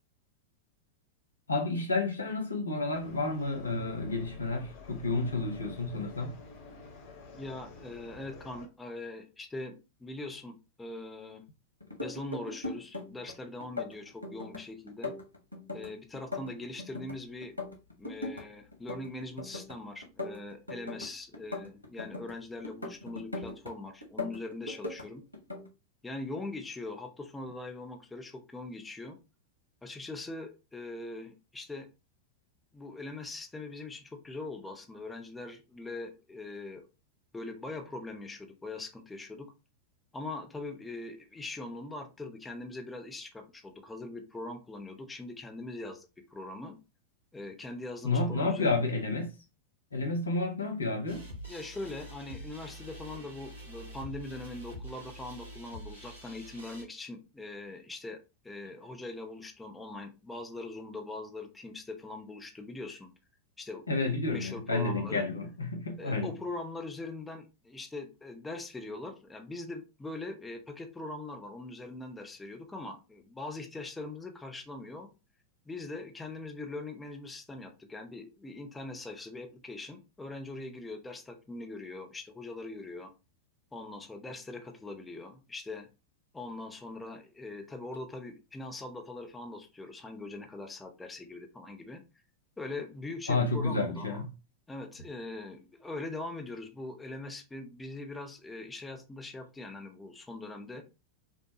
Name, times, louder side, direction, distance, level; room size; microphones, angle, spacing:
voice 1, 1.5-6.4 48.0-49.3 49.9-51.3 63.9-66.3 93.3-94.3, left 3 dB, 80° left, 0.8 m, -30 dB
sound 1, 2.9-8.7, left 4 dB, 55° left, 1.4 m, -50 dB
voice 2, 7.3-11.4 12.0-15.1 15.7-17.6 18.0-25.2 26.0-29.2 29.8-31.9 32.7-36.9 37.3-39.5 40.1-46.8 47.3-48.8 51.5-63.1 63.6-63.9 64.3-65.2 66.0-75.1 75.7-83.1 83.7-85.9 86.3-92.0 92.6-94.2 94.7-100.8, left 2 dB, 10° left, 0.8 m, -42 dB
sound 2, 11.8-13.3 13.6-14.6 14.9-17.2 17.4-18.5 18.7-19.8 20.0-22.3 22.6-23.7 24.0-25.1 25.3-25.7, left 3 dB, 90° right, 0.8 m, -39 dB
sound 3, 51.1-56.8, right 1 dB, 75° right, 1.8 m, -46 dB
5.9 x 2.2 x 2.9 m
figure-of-eight pair, 90°, 0 cm